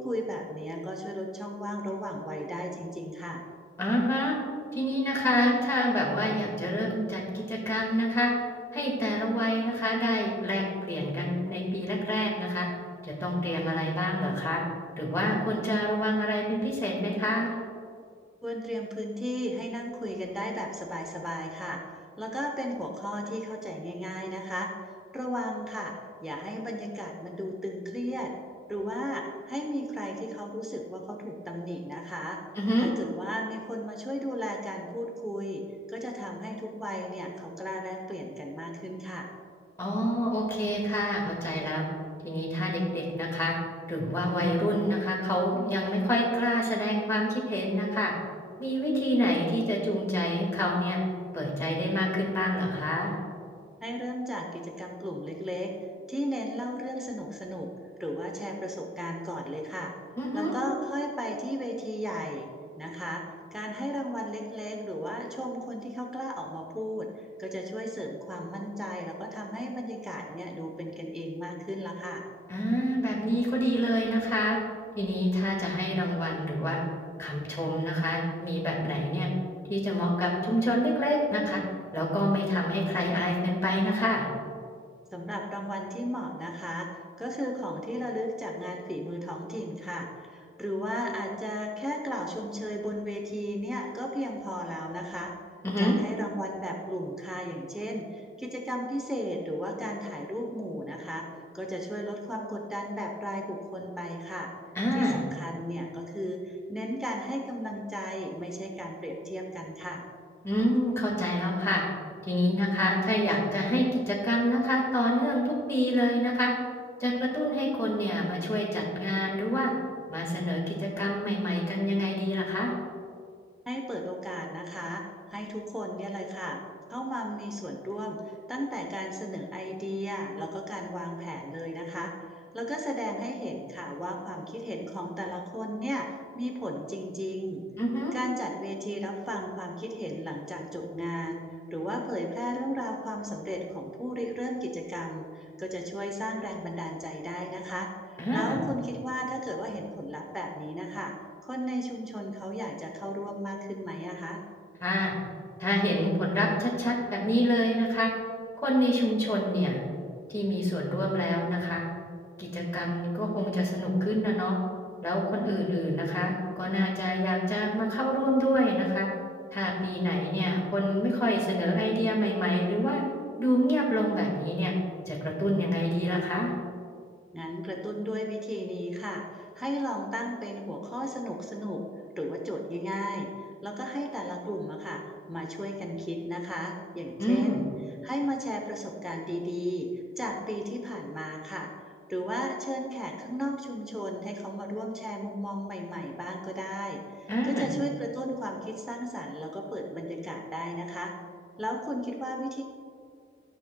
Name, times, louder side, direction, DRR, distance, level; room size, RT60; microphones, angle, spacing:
voice 1, 0.0-3.4 18.4-21.8 22.2-25.9 26.2-28.3 28.7-32.4 32.8-35.6 35.9-39.3 53.8-55.7 56.1-57.7 58.0-59.9 60.3-63.2 63.5-72.2 85.1-95.3 95.8-104.5 104.9-110.0 123.7-126.6 126.9-137.6 138.1-141.4 141.7-154.4 177.3-181.8 182.2-185.0 185.3-187.7 188.0-189.9 190.2-201.1 201.6-202.6, equal, 5° right, 0 dB, 0.7 m, -35 dB
voice 2, 3.8-4.4 4.7-8.3 8.7-12.7 13.0-14.6 15.0-17.5 32.6-32.9 39.8-41.8 42.2-43.5 43.9-48.1 48.6-51.0 51.3-53.1 60.2-60.6 72.5-74.6 75.0-76.8 77.2-79.3 79.7-81.6 81.9-84.3 95.6-96.0 104.8-105.2 110.4-111.8 112.2-116.5 117.0-119.7 120.1-122.7 137.8-138.2 148.2-148.6 154.8-155.1 155.6-158.1 158.6-159.8 160.3-161.8 162.4-164.6 165.0-169.1 169.5-173.0 173.4-174.7 175.1-176.5 187.2-187.6 197.3-197.7, equal, 15° left, -2 dB, 1.7 m, -27 dB
13.0 x 8.7 x 2.2 m, 2.3 s
head